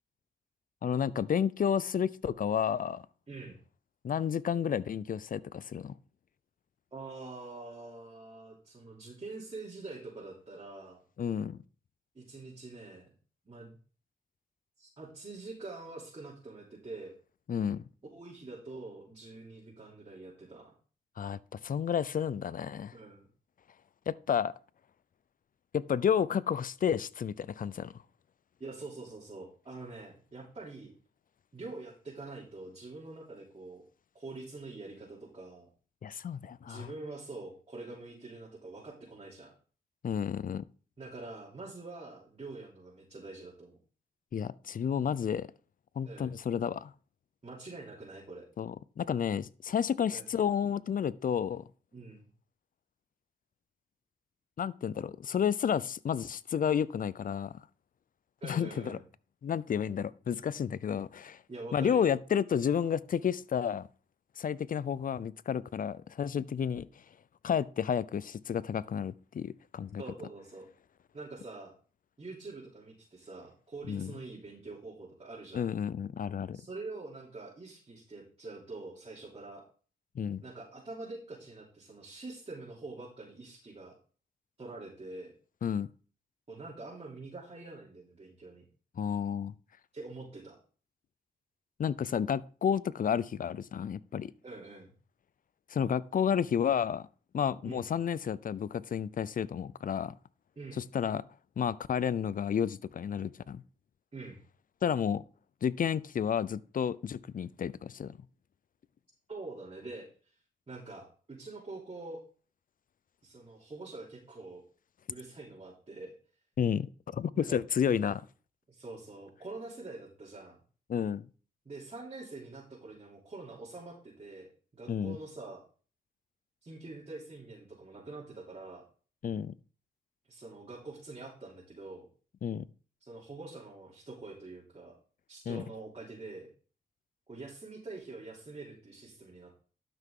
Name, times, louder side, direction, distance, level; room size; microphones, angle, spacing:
voice 1, 0.8-3.0 4.0-5.9 11.2-11.6 17.5-17.8 21.2-22.9 24.1-24.5 25.7-27.9 36.0-36.9 40.0-40.6 44.3-45.5 46.0-46.9 48.6-51.6 54.6-57.5 58.4-59.0 59.4-61.4 61.7-63.9 64.4-66.9 67.4-70.0 73.9-74.1 75.5-76.6 80.2-80.4 85.6-85.9 89.0-89.5 91.8-94.3 95.7-97.0 97.3-100.1 100.8-101.2 101.6-103.6 104.8-105.2 105.6-108.1 116.6-118.2 120.9-121.3 124.9-125.2 129.2-129.5 132.4-132.7 135.5-135.6, left 8 dB, 50° left, 0.5 m, -31 dB
voice 2, 3.3-3.6 6.9-11.0 12.1-13.1 13.4-13.8 14.8-17.1 18.0-20.7 22.9-23.3 28.6-30.9 31.5-33.8 34.1-35.7 36.6-39.5 41.0-43.8 46.0-46.3 47.4-48.4 50.1-50.3 51.9-52.2 58.4-59.0 61.5-62.1 70.0-70.7 71.1-71.7 72.2-75.7 76.5-79.6 80.4-83.9 84.6-85.3 86.5-88.6 89.9-90.6 94.4-94.9 97.6-97.9 100.5-100.8 104.1-104.4 109.3-110.3 110.7-112.2 113.2-114.6 115.1-116.1 117.3-117.6 118.7-120.6 121.6-125.6 126.6-128.8 130.3-132.1 133.0-134.9 135.3-136.5 137.3-139.5, right 3 dB, 35° right, 3.1 m, -45 dB
12.0 x 6.0 x 3.8 m
cardioid pair, 65°, 18 cm